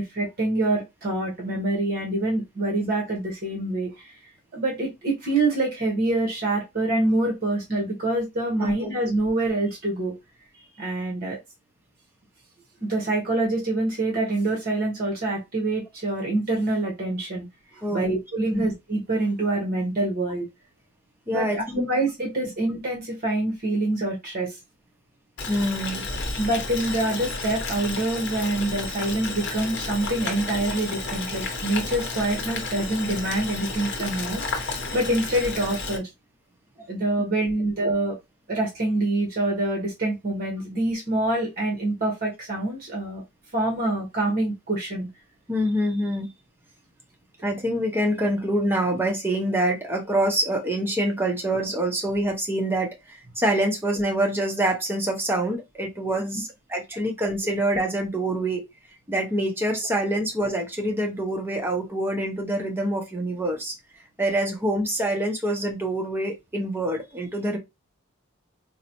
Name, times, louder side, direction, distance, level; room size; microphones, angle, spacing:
voice 1, 0.0-4.1 4.5-10.1 10.8-11.4 12.8-17.5 17.7-20.5 21.3-24.6 26.4-36.0 36.9-38.2 38.5-43.2 43.5-45.1, right 2 dB, 40° right, 1.0 m, -26 dB
voice 2, 17.8-18.1 18.5-18.6 21.3-21.9 25.5-26.0 45.5-46.3 47.4-58.7 59.1-63.7 64.2-67.6, right 1 dB, 10° right, 0.6 m, -26 dB
Boiling, 25.4-36.0, left 3 dB, 50° left, 0.8 m, -32 dB
3.9 x 2.0 x 2.8 m
head